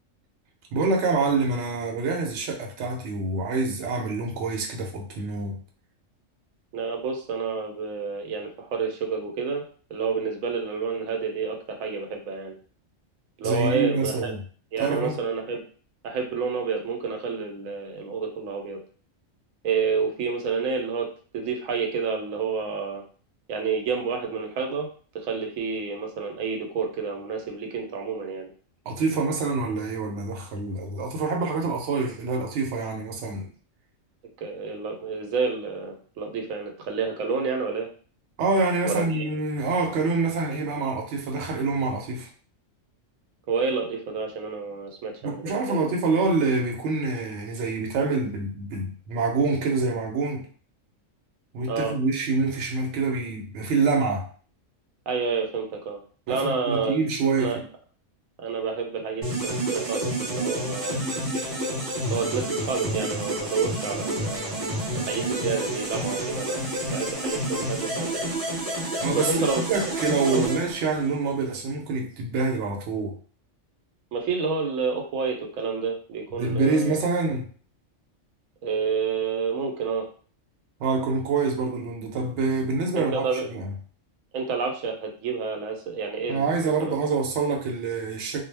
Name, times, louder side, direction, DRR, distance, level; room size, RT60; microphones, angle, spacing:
voice 1, 0.7-5.6 13.4-14.4 14.8-15.2 28.9-33.5 38.4-42.3 45.2-50.5 51.5-54.3 56.3-57.6 69.0-73.2 76.3-77.5 80.8-83.7 86.3-88.4, right 3 dB, 65° right, 1 dB, 0.9 m, -26 dB
voice 2, 6.7-9.6 9.9-12.5 13.4-14.3 14.7-15.6 16.0-18.8 19.6-21.1 21.3-23.0 23.5-24.9 25.1-28.5 34.4-37.9 38.8-39.2 43.5-45.8 51.7-51.9 55.1-56.0 56.3-57.0 57.4-57.6 58.4-61.0 62.1-64.7 64.9-66.6 66.9-68.1 69.1-69.6 70.3-70.5 74.1-77.0 78.6-80.1 82.9-83.5 84.3-86.9, right 5 dB, 90° right, 3 dB, 1.0 m, -29 dB
sound 1, 59.2-71.3, right 1 dB, 35° right, 0.6 m, -29 dB
2.2 x 2.0 x 3.2 m, 0.42 s
omnidirectional pair, 1.4 m